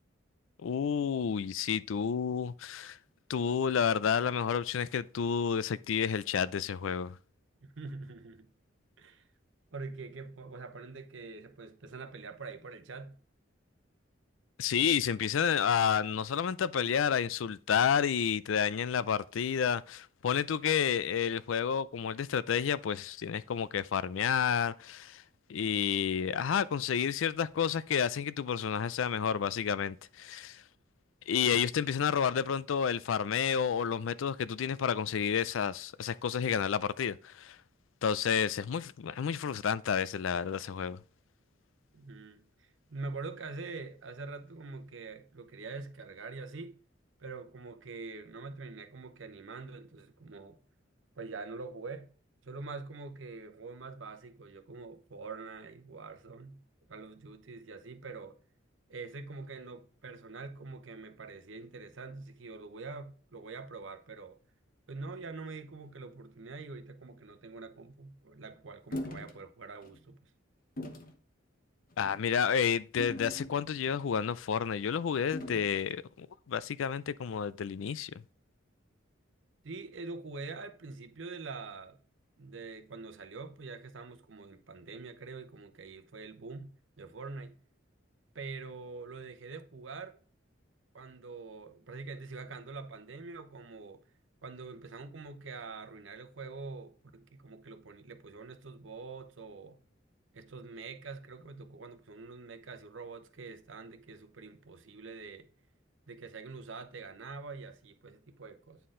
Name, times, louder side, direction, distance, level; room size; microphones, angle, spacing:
voice 1, 0.6-3.0 3.3-7.2 14.6-25.2 25.5-30.6 31.3-37.6 38.0-41.0 72.0-78.1, left 7 dB, 85° left, 0.4 m, -30 dB
voice 2, 7.6-8.5 9.0-9.3 9.7-13.1 41.9-46.8 47.2-50.6 51.2-52.1 52.4-56.6 56.9-58.4 58.9-64.4 64.9-70.3 79.6-82.0 82.4-87.6 88.3-90.2 90.9-94.0 94.4-99.8 100.3-105.5 106.1-108.8, right 4 dB, 75° right, 0.8 m, -45 dB
sound 1, 68.9-69.4 69.8-70.0 70.8-71.1 71.9-72.2 73.0-73.9 75.3-75.8, left 1 dB, 45° left, 1.0 m, -41 dB
9.2 x 4.3 x 3.8 m
head